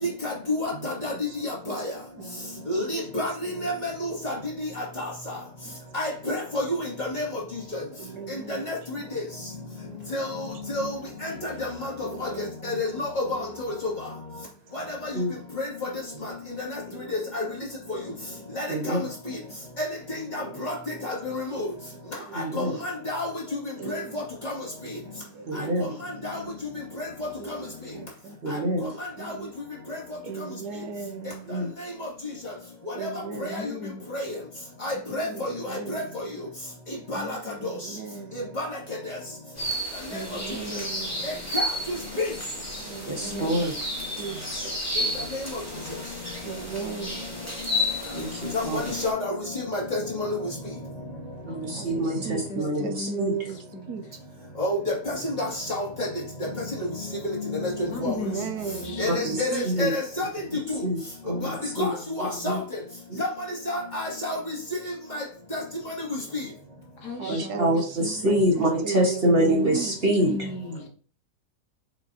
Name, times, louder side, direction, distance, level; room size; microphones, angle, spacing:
voice 1, 0.2-1.1 2.7-3.3 3.6-3.7 4.2-4.3 5.9-6.6 7.2-7.3 10.1-10.3 10.7-10.8 11.2-11.3 12.2-12.3 12.6-13.1 15.6-15.7 17.3-17.4 18.6-18.7 20.3-20.7 21.1-21.2 23.1-23.3 34.8-35.5 35.9-36.0 37.1-37.2 38.6-38.7 41.5-41.6 42.2-42.3 48.5-49.3 49.7-50.0 54.6-54.8 55.7-56.1 58.0-58.1 59.0-60.2 61.4-61.5 61.8-61.9 62.2-62.5 63.2-63.3 63.9-64.3 65.5-65.6, left 2 dB, 25° left, 2.6 m, -28 dB
voice 2, 0.7-1.4 1.7-1.8 2.2-3.2 3.5-3.9 8.0-9.0 9.9-10.3 12.0-14.0 16.1-16.3 16.9-17.3 18.1-18.5 19.3-19.4 20.3-22.0 22.3-22.4 22.8-22.9 23.8-24.2 25.1-26.6 27.4-29.5 30.2-31.6 32.9-34.0 35.3-36.4 37.6-38.6 40.1-41.3 42.8-44.9 46.4-47.4 51.7-53.6 53.9-54.0 58.0-59.9 67.2-69.4 69.7-70.0, right 6 dB, 75° right, 1.3 m, -38 dB
voice 3, 18.7-19.0 22.3-22.8 25.5-25.9 28.4-29.0 31.5-31.7 43.1-43.7 48.1-48.8 51.5-53.3 59.1-59.9 60.8-61.9 62.4-62.6 63.1-63.2 67.2-70.4, right 1 dB, 35° right, 1.5 m, -26 dB
voice 4, 33.3-34.1 34.9-35.4 37.1-37.6 40.1-40.6 43.2-43.6 51.5-53.4 53.7-54.0 57.9-59.5 61.6-62.5 67.0-67.8 68.1-69.8 70.2-70.9, left 3 dB, 75° left, 1.9 m, -38 dB
sound 1, 39.6-49.1, left 1 dB, 10° left, 2.1 m, -32 dB
7.4 x 4.8 x 2.8 m
omnidirectional pair, 1.8 m